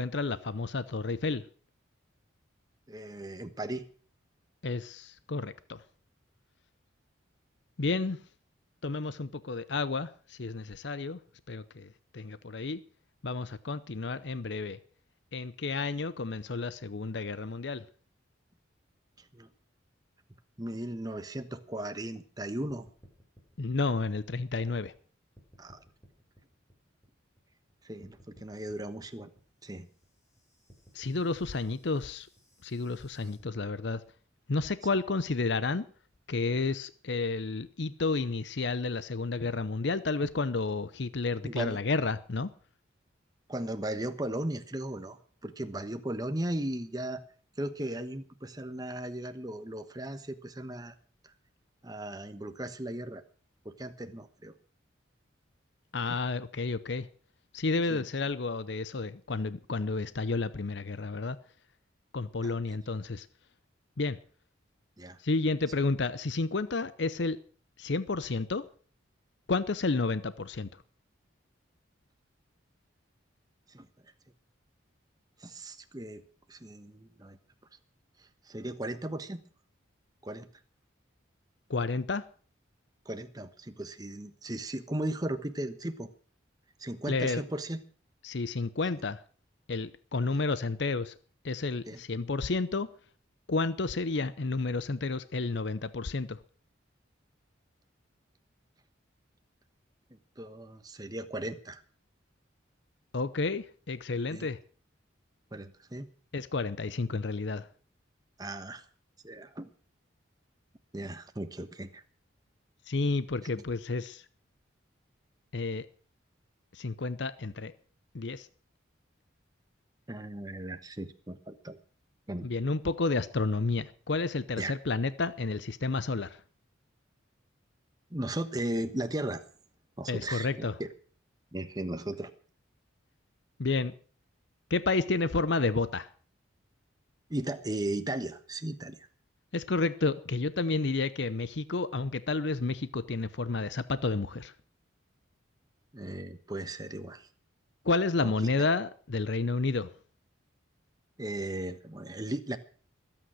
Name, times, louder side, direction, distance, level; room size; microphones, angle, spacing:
voice 1, 0.0-1.4 4.6-5.8 7.8-8.2 8.8-11.2 11.5-12.8 13.2-14.8 15.3-17.8 23.6-24.9 30.9-32.3 32.6-34.0 34.5-35.8 36.3-42.5 55.9-57.1 57.5-61.4 62.1-63.3 64.0-64.2 65.2-67.4 67.8-68.6 69.5-70.7 81.7-82.2 87.1-87.4 88.2-89.2 89.7-91.1 91.4-92.9 93.5-96.4 103.1-104.6 106.3-107.7 112.9-114.2 115.5-115.9 116.7-117.7 118.1-118.5 122.4-126.4 130.1-130.7 133.6-133.9 134.7-136.1 139.5-144.5 147.8-149.9, left 3 dB, 65° left, 0.7 m, -31 dB
voice 2, 2.9-3.8 19.2-19.5 20.6-22.9 25.6-25.8 27.8-29.3 29.6-29.9 41.4-41.8 43.5-47.2 47.6-50.9 51.2-51.3 51.8-53.2 53.6-54.5 56.1-56.2 57.9-58.0 62.4-62.5 65.0-65.2 73.7-73.9 75.4-76.2 76.5-77.4 78.2-79.4 80.2-80.5 83.0-86.1 86.8-87.8 91.9-92.0 100.1-101.8 104.3-104.5 105.5-106.1 108.4-108.8 109.2-109.7 110.9-112.0 113.5-113.6 120.1-121.8 122.3-122.5 124.6-124.7 128.1-129.4 130.0-130.9 131.5-132.3 137.3-139.1 145.9-147.3 148.2-148.3 148.6-148.7 151.2-152.6, right 1 dB, 20° right, 1.1 m, -36 dB
sound 1, 22.7-25.1 25.4-27.7 28.0-33.4, equal, 15° left, 5.0 m, -60 dB
21.0 x 9.0 x 6.3 m
head